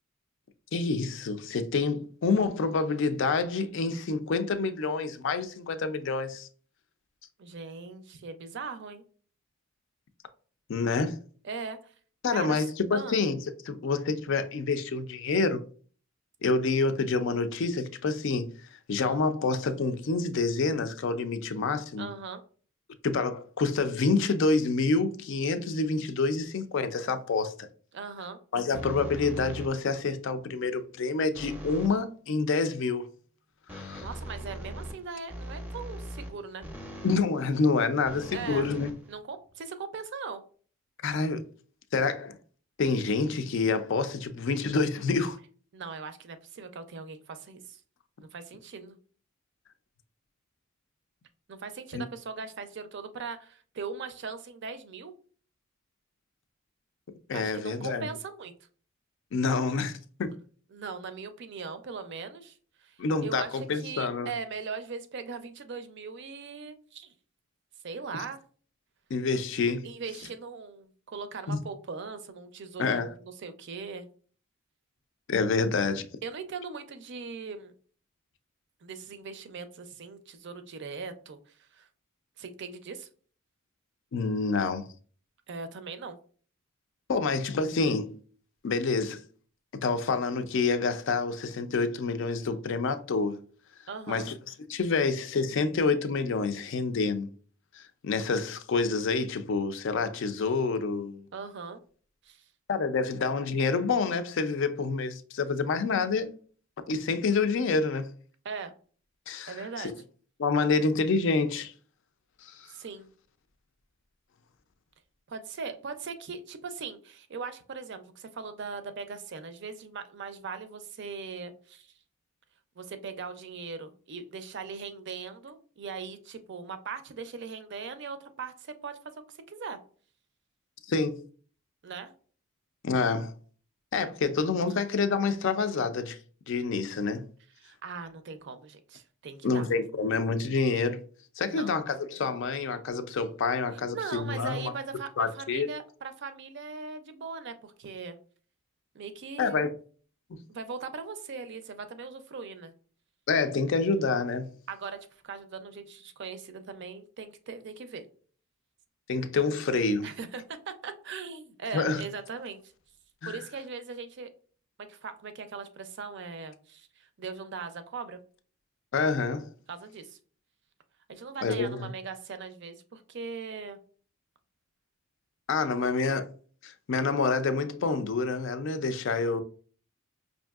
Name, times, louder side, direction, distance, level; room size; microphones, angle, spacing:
voice 1, 0.7-6.5 10.7-11.2 12.2-13.4 13.6-15.6 16.4-18.5 18.9-22.1 23.0-27.7 28.5-33.1 33.7-34.1 37.0-38.9 41.0-41.4 41.9-42.4 42.8-45.4 51.9-52.0 57.3-58.1 59.3-60.4 63.0-64.3 69.1-69.9 71.5-71.6 72.8-73.1 75.3-76.1 84.1-84.9 87.1-88.2 88.6-89.2 89.7-93.4 94.1-94.3 94.7-97.3 97.7-101.2 102.7-106.4 106.9-108.1 109.3-109.9 110.4-111.7 112.4-112.7 130.9-131.2 132.8-133.3 133.9-136.2 136.5-137.3 139.4-141.0 141.4-144.7 145.2-145.7 149.4-149.7 153.3-154.5 159.1-160.0 161.7-162.0 163.2-163.4 168.9-169.5 171.4-171.9 175.5-176.3 176.6-179.4, left 4 dB, 60° left, 0.4 m, -27 dB
voice 2, 7.4-9.0 11.4-11.9 12.3-12.6 12.9-13.2 22.0-22.4 27.9-28.4 34.0-36.7 38.3-38.7 39.1-40.4 45.7-47.8 48.2-49.0 51.5-55.1 57.3-58.5 60.7-67.1 67.8-68.4 69.8-74.1 76.2-77.7 78.8-81.9 82.4-83.1 85.5-86.2 93.9-94.3 101.3-101.8 102.2-102.4 108.4-108.7 109.5-109.9 112.6-113.1 115.3-121.9 122.8-129.8 131.8-132.1 137.6-139.7 141.5-141.8 143.9-148.2 148.9-149.6 150.5-152.7 154.7-158.1 160.0-162.6 163.3-164.3 164.9-168.2 169.7-170.2 171.1-173.8 175.6-176.0, right 5 dB, 55° right, 0.4 m, -40 dB
sound 1, 28.7-30.0 31.4-32.0 33.7-37.3 38.1-39.5, equal, 10° right, 0.5 m, -41 dB
5.2 x 2.6 x 2.3 m
head